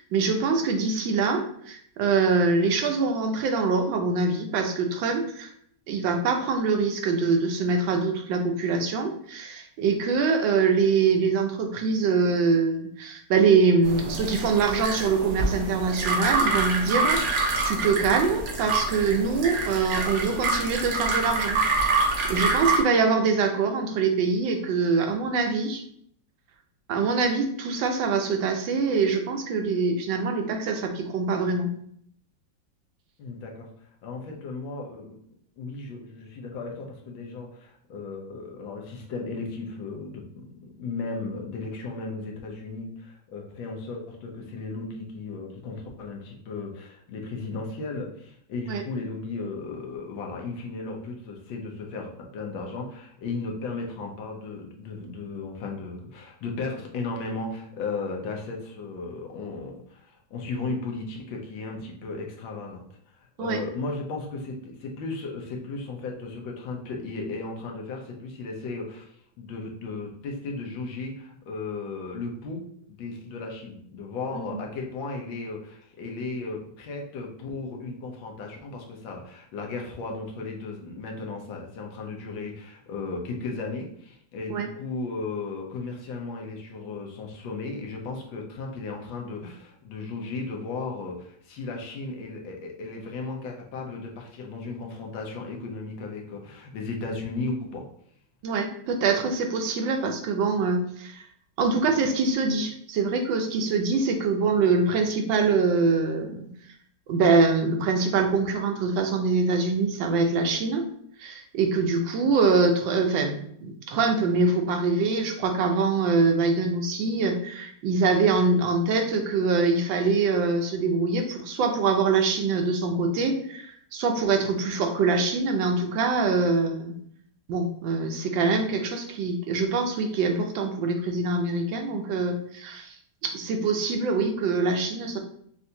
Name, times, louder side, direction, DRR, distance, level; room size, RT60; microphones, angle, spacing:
voice 1, 0.0-5.5 5.9-17.2 17.6-21.6 22.0-25.8 26.9-31.7 48.7-48.8 63.4-63.6 74.3-74.6 84.5-84.7 98.4-101.2 101.6-106.5 107.1-110.8 111.2-126.9 127.5-132.9 133.2-135.2, right 4 dB, 80° right, 4 dB, 1.4 m, -24 dB
sound 1, 13.8-22.8, right 3 dB, 65° right, 1.3 m, -26 dB
voice 2, 33.2-35.2 35.6-97.8, left 3 dB, 85° left, 1 dB, 1.6 m, -35 dB
5.5 x 2.6 x 2.7 m, 0.67 s
omnidirectional pair, 2.0 m